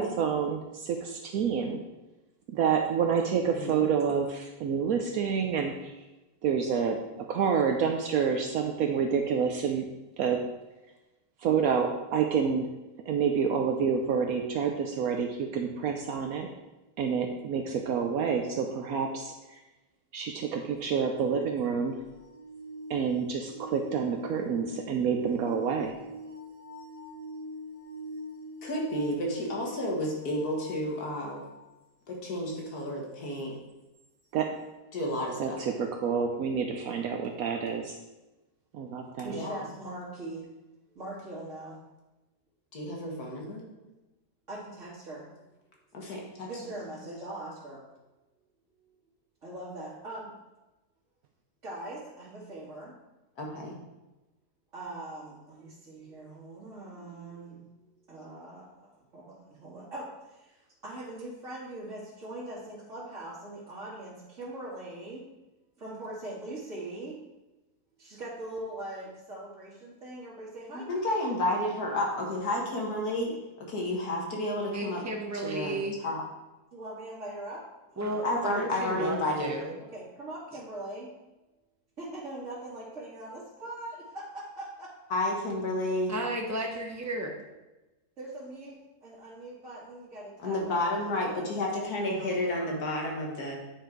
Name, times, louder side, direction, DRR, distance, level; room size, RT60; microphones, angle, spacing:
voice 1, 0.0-1.8 2.5-5.9 6.4-9.8 10.2-10.4 11.4-12.7 13.1-16.5 17.0-19.6 20.1-22.0 22.9-25.9 34.3-34.5 35.4-37.9 38.7-39.3, right 6 dB, 70° right, 3 dB, 1.1 m, -28 dB
voice 2, 3.5-3.8 28.6-31.4 32.1-33.5 34.9-35.6 39.3-39.6 42.7-43.6 45.9-46.5 53.4-53.7 70.7-75.0 75.4-76.2 78.2-79.5 85.1-86.1 90.4-93.5, left 1 dB, 80° left, -1 dB, 2.1 m, -31 dB
sound 1, 21.9-31.6 33.9-34.0, equal, 85° right, 2.2 m, -44 dB
voice 3, 39.2-40.5 41.0-41.8 43.8-43.9 44.5-45.2 46.4-47.8 49.4-50.3 51.6-52.9 54.7-57.7 58.1-65.3 65.8-67.2 68.0-71.4 76.7-77.6 77.9-78.3 79.9-81.1 82.0-84.9 88.2-92.6, right 1 dB, 50° right, -10 dB, 2.0 m, -42 dB
voice 4, 74.7-75.9 78.0-79.7 86.1-87.3, right 1 dB, 15° right, 1 dB, 0.8 m, -33 dB
9.1 x 4.9 x 4.5 m, 1.1 s
omnidirectional pair, 1.6 m